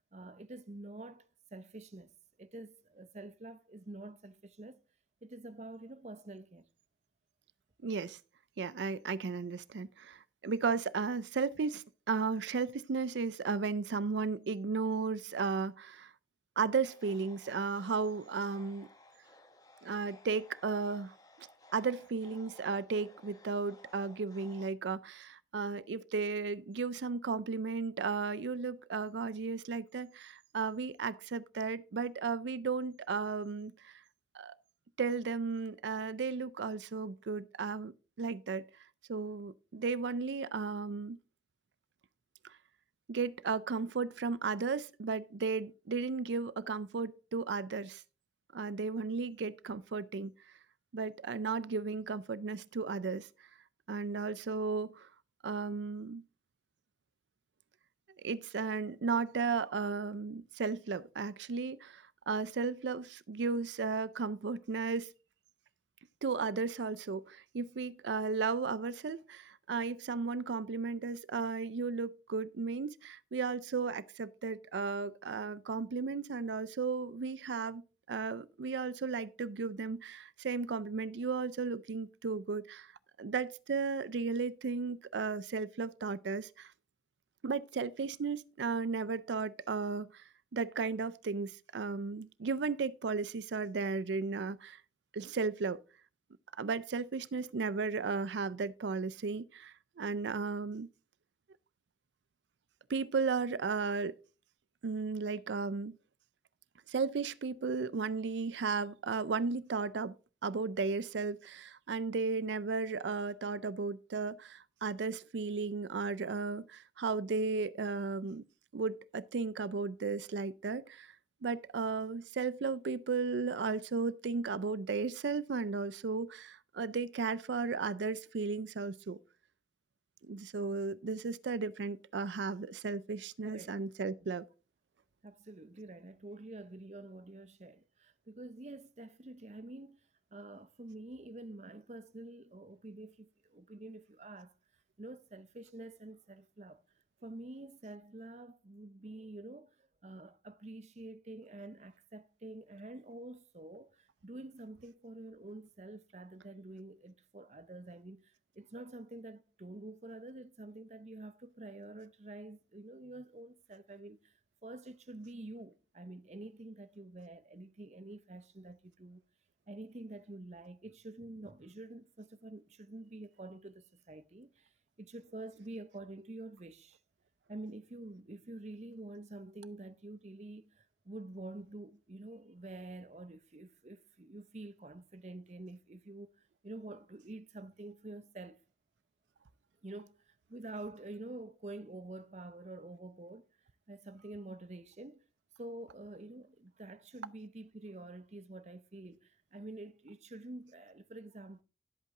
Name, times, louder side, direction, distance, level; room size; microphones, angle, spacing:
voice 1, 0.1-2.1 2.4-4.8 5.2-6.7 133.4-133.7 134.2-134.3 135.2-140.0 140.3-144.5 145.0-146.8 147.2-164.3 164.6-169.2 169.7-174.7 175.0-177.0 177.5-188.6 189.8-193.4 193.9-195.2 195.6-201.6, right 2 dB, 40° right, 0.6 m, -48 dB
voice 2, 7.8-8.2 8.6-16.1 16.6-18.9 19.8-34.0 34.3-34.5 35.0-38.7 39.1-41.2 42.4-42.6 43.1-48.0 48.5-50.3 50.9-53.3 53.9-55.1 55.4-56.2 58.2-65.1 66.2-77.8 78.1-82.9 83.2-86.7 87.4-90.2 90.5-94.8 95.1-95.8 96.6-100.9 102.9-104.1 104.8-106.0 106.9-110.1 110.4-118.4 118.7-121.1 121.4-129.2 130.3-134.4, right 4 dB, 85° right, 0.5 m, -35 dB
sound 1, 16.8-24.7, left 2 dB, 20° left, 1.3 m, -59 dB
11.5 x 8.3 x 3.7 m
head